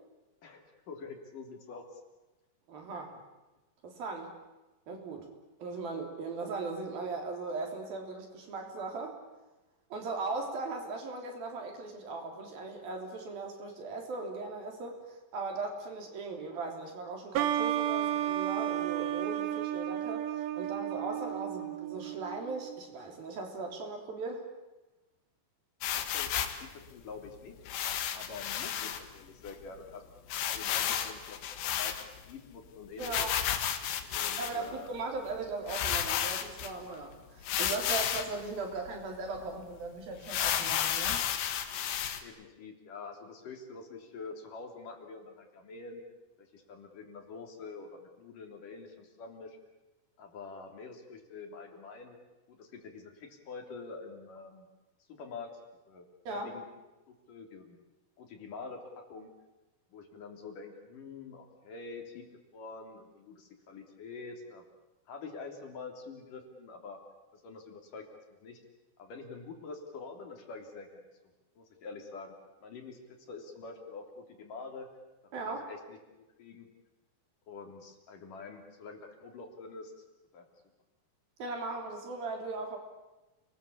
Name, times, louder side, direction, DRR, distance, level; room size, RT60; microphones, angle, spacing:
voice 1, 0.4-2.0 2.9-3.0 25.9-27.5 28.1-30.0 30.5-31.4 31.6-33.3 34.1-35.0 42.2-46.0 46.4-49.6 50.2-52.2 52.5-54.7 55.1-55.5 55.9-56.7 57.1-57.8 58.2-58.8 59.1-59.3 59.9-62.2 62.5-64.6 65.1-67.0 67.3-68.0 68.4-68.6 69.0-71.1 71.6-72.3 72.6-73.0 73.3-74.9 75.3-76.7 77.5-79.9 80.3-80.4, left 4 dB, 55° left, 4 dB, 4.6 m, -46 dB
voice 2, 2.7-3.1 3.8-4.3 4.9-5.3 5.6-9.2 9.9-24.4 33.0-33.3 34.4-41.2 56.3-56.5 75.3-75.6 81.4-82.8, right 3 dB, 60° right, 3 dB, 5.1 m, -38 dB
sound 1, 17.3-22.8, right 12 dB, 90° right, 3.3 m, -33 dB
sound 2, 25.8-26.6 27.7-29.0 29.5-29.6 29.8-29.9 30.3-32.3 33.0-34.7 35.3-35.4 35.7-36.7 37.4-38.4 38.9-39.0 39.3-39.5 40.2-42.2, left 10 dB, 85° left, 3.7 m, -32 dB
29.5 x 20.5 x 8.6 m, 1.1 s
omnidirectional pair, 4.8 m